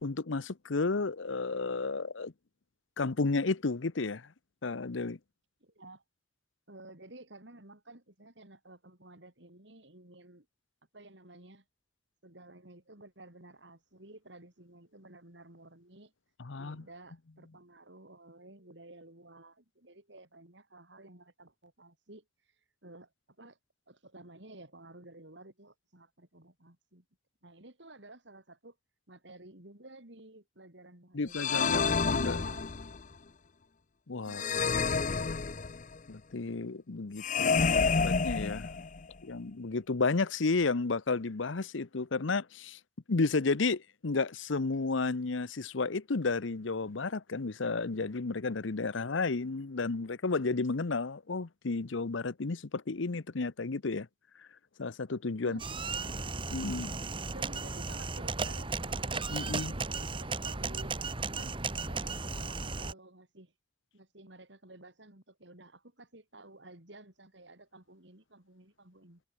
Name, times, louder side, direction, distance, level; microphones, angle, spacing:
voice 1, 0.0-2.3 3.0-4.3 4.6-5.2 16.4-16.8 31.1-32.4 34.1-34.4 36.1-38.7 39.2-42.8 43.1-54.1 54.8-55.6 56.5-57.0 59.3-59.7, left 3 dB, 80° left, 0.8 m, -32 dB
voice 2, 5.6-6.0 6.7-10.5 10.9-11.6 12.2-16.1 16.6-22.2 22.8-23.1 23.4-23.6 23.9-27.0 27.4-28.8 29.1-32.9 34.2-34.9 55.4-56.2 57.3-61.1 61.4-63.5 63.9-69.2, right 2 dB, 65° right, 4.7 m, -53 dB
Healing Spell, 31.3-33.0 34.3-36.0 37.2-39.0, left 5 dB, 40° left, 0.6 m, -29 dB
sound 1, 55.6-62.9, right 4 dB, 25° right, 1.5 m, -35 dB
head